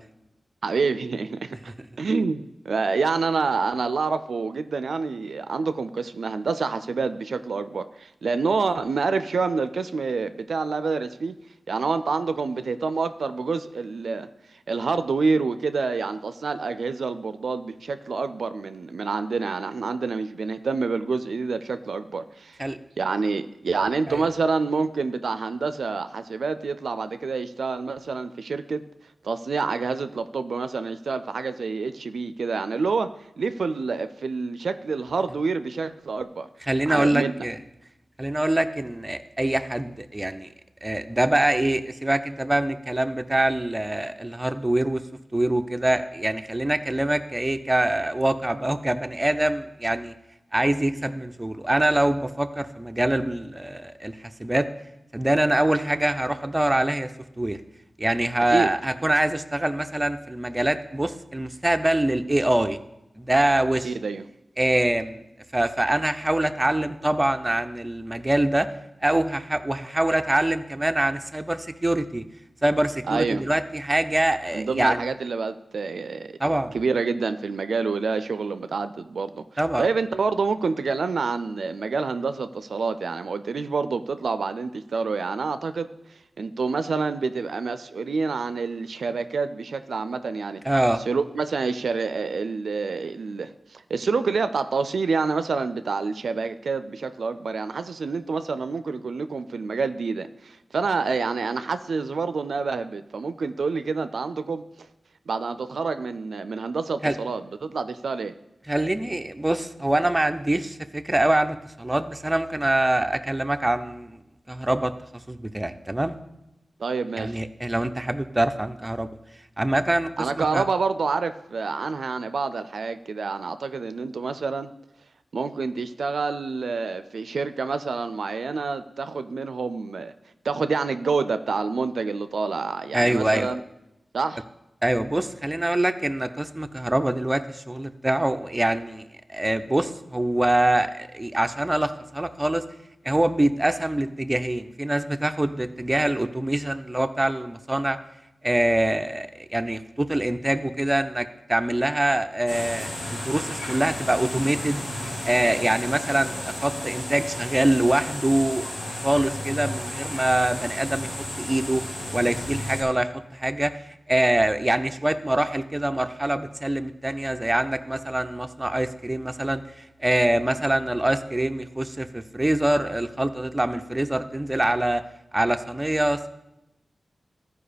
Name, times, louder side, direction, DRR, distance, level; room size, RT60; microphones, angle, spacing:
voice 1, 0.6-11.4 11.7-14.3 14.7-22.6 23.0-28.8 29.2-36.5 36.9-37.5 58.5-58.7 63.8-64.2 73.1-73.4 74.5-76.3 76.7-79.4 79.8-85.9 86.4-90.6 91.1-104.6 105.3-108.3 116.8-117.4 120.2-124.7 125.3-130.1 130.4-133.6 134.1-134.4, right 4 dB, 90° right, 11 dB, 0.4 m, -27 dB
voice 2, 36.7-37.6 38.2-40.5 40.8-45.0 45.3-50.1 50.5-54.7 55.1-57.1 57.4-57.6 58.0-62.8 63.2-63.9 64.6-65.2 65.5-68.7 69.0-72.2 72.6-75.1 76.4-76.7 79.6-79.9 90.6-91.0 107.0-107.1 108.7-114.2 114.5-114.9 115.3-116.2 117.2-119.2 119.6-120.6 132.9-133.6 134.8-139.1 139.3-142.6 143.0-148.0 148.4-154.9 155.2-158.6 159.0-161.8 162.1-163.7 164.1-169.6 170.0-175.0 175.3-176.3, right 1 dB, 20° right, 7 dB, 0.6 m, -24 dB
sound 1, 152.5-162.8, left 1 dB, 85° left, 2.8 m, -33 dB
13.5 x 4.7 x 5.1 m, 0.90 s
wide cardioid pair, 65°, 0 cm